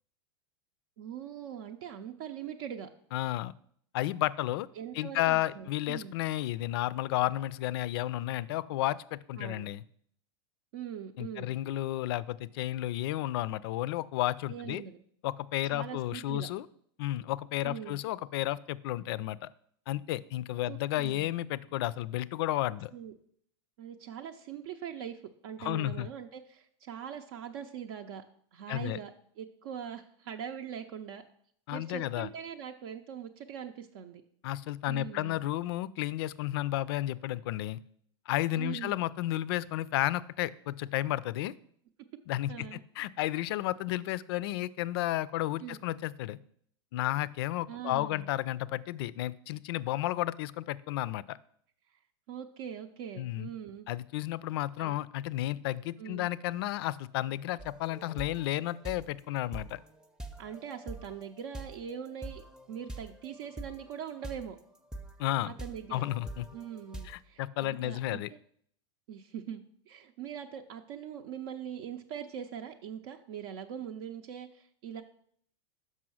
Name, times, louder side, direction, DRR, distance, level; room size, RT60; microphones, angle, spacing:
voice 1, 1.0-2.9 4.7-6.2 9.4-9.7 10.7-11.5 14.5-15.0 15.7-16.5 17.6-18.0 20.6-21.3 22.9-23.1 23.8-28.2 28.5-29.1 29.4-31.2 31.7-34.2 34.9-35.4 38.6-38.9 42.5-42.8 45.6-45.8 47.7-48.3 52.3-53.9 54.8-55.0 56.0-56.3 60.4-64.6 65.5-66.0 66.5-68.4 69.1-75.0, right 8 dB, 60° right, 4 dB, 0.6 m, -42 dB
voice 2, 3.1-3.5 3.9-4.7 5.0-9.8 11.2-14.8 15.2-16.7 17.0-19.5 19.9-22.9 25.6-26.1 28.7-29.0 31.7-32.3 34.4-37.8 38.3-41.5 42.3-46.4 46.9-51.4 53.2-53.5 53.9-59.8 65.2-65.5 65.9-66.5 67.0-68.3, left 15 dB, 60° left, 19 dB, 0.4 m, -32 dB
sound 1, 57.6-67.2, right 1 dB, 5° right, 0.6 m, -45 dB
6.1 x 5.5 x 6.2 m, 0.64 s
supercardioid pair, 130°, 14 cm